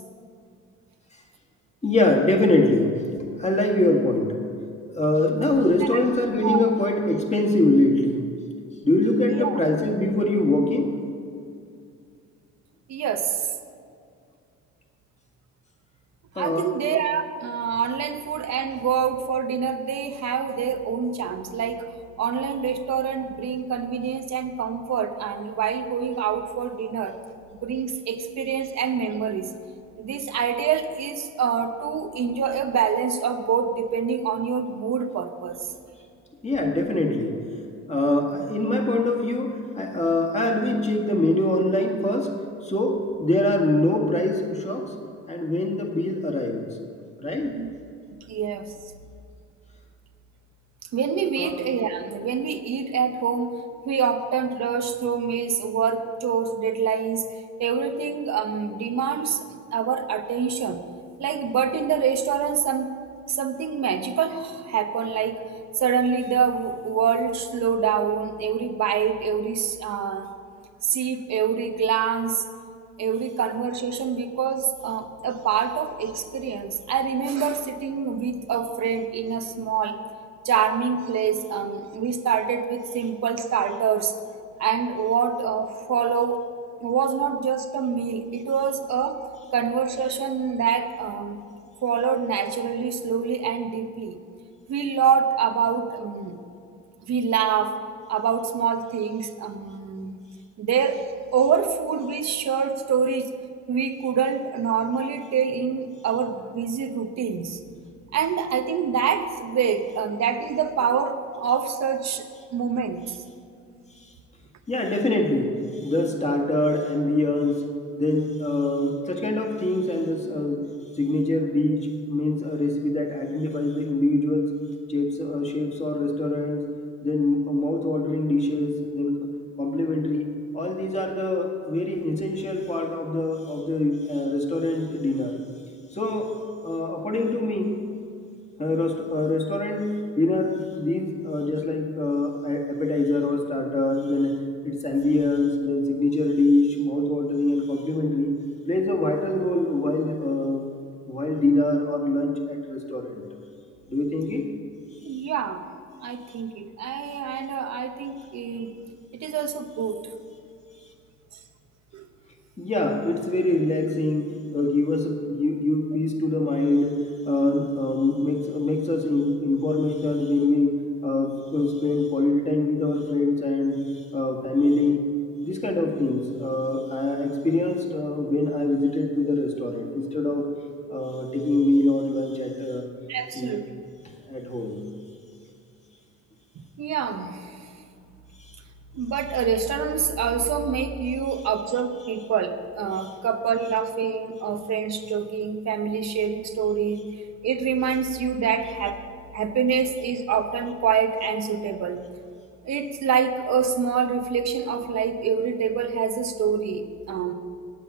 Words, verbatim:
Yeah, definitely. I like your point. Uh, now, restaurants are getting uh, quite expensive lately. Do you look at the prices before you walk in? Yes, I think Uh, they are uh, online food and go out for dinner. They have their own charms. Like online restaurant bring convenience and comfort, and while going out for dinner brings experience and memories. This ideal is uh, to enjoy a balance of both depending on your mood purpose. yeah, definitely. Uh, in my point of view, I, uh, I always check the menu online first, so there are no price shocks and when the bill arrives, right? Yes. When we eat, Uh, yeah, when we eat at home, we often rush through meals, work, chores, deadlines. Everything um, demands our attention. Like, but in the restaurant, some something magical happen. Like suddenly the w- world slow down. Every bite, every uh, sip, every glance, every conversation because uh, a part of experience. I remember sitting with a friend in a small charming place. Um, we started with simple starters, and what uh, followed was not just a meal, it was a conversation that um, followed naturally, slowly, and deeply. We lot about, um, we laugh about small things. Um, there, over food, we shared stories we couldn't normally tell in our busy routines, and I think that's great. Um, that is the power of such moments. Yeah, definitely. The starter, ambience, then uh, such kind of things, and this uh, signature dish means a recipe that identifies the individuals, chefs, uh, chefs or restaurants. Then uh, mouth-watering dishes, then complimentary. All these are the very essential part of the of the uh, restaurant dinner. So, uh, according to me, uh, rest- uh, restaurant dinner, these uh, just like uh, a- appetizer or starter, then its ambience, then signature dish, mouth-watering and complimentary plays a vital role while uh, while dinner or lunch at restaurant. Do you think it? Yeah, I think it. I and uh, I think uh, it is also good. Yeah, it's very relaxing. Uh, give us give, give peace to the mind. Uh, um, makes makes us in, informational when we uh, uh, spend quality time with our friends and uh, family. These kind of things uh, I experienced uh, when I visited to the restaurant instead of uh, taking meal or lunch at uh, Absolutely. at home. Yeah. But uh, restaurants also make you observe people, uh, couple laughing, uh, friends joking, family sharing stories. It reminds you that hap- happiness is often quiet and suitable. It's like a small reflection of life. Every table has a story. Um,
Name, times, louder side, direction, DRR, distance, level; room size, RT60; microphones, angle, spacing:
voice 1, 1.8-2.9 3.2-4.5 5.0-8.2 8.8-10.9 16.4-16.7 36.4-37.4 37.9-42.3 42.6-44.9 45.3-46.7 47.2-47.6 51.4-51.5 114.7-115.5 115.8-117.6 118.0-120.6 121.0-124.5 124.9-126.6 127.0-129.3 129.6-130.3 130.5-135.4 135.9-136.3 136.6-137.8 138.6-144.3 144.6-148.3 148.7-150.6 151.1-153.2 153.9-154.5 162.6-167.0 167.2-170.8 171.0-173.8 174.1-175.0 175.4-180.5 180.9-182.8 183.4-183.6 184.3-184.8 193.0-193.1, left 2 dB, 20° left, 2 dB, 1.8 m, -24 dB
voice 2, 9.3-9.6 12.9-13.5 16.4-21.8 22.2-27.2 27.6-29.5 30.0-35.6 47.4-47.7 48.3-48.6 50.9-53.5 53.8-57.2 57.6-60.8 61.2-62.9 63.3-65.4 65.8-70.3 70.8-72.4 73.0-80.0 80.4-84.1 84.6-86.4 86.8-89.2 89.5-91.4 91.8-94.2 94.7-96.4 97.1-97.8 98.1-100.2 100.6-101.0 101.3-103.3 103.7-107.6 108.1-113.2 155.0-155.7 156.0-158.7 159.1-160.0 161.9-162.1 183.1-183.7 186.8-187.6 188.9-197.0 197.4-199.0 199.3-202.0 202.6-207.3, right 7 dB, 60° right, 7 dB, 0.9 m, -25 dB
9.0 x 7.7 x 8.2 m, 2.4 s
cardioid pair, 90°, 30 cm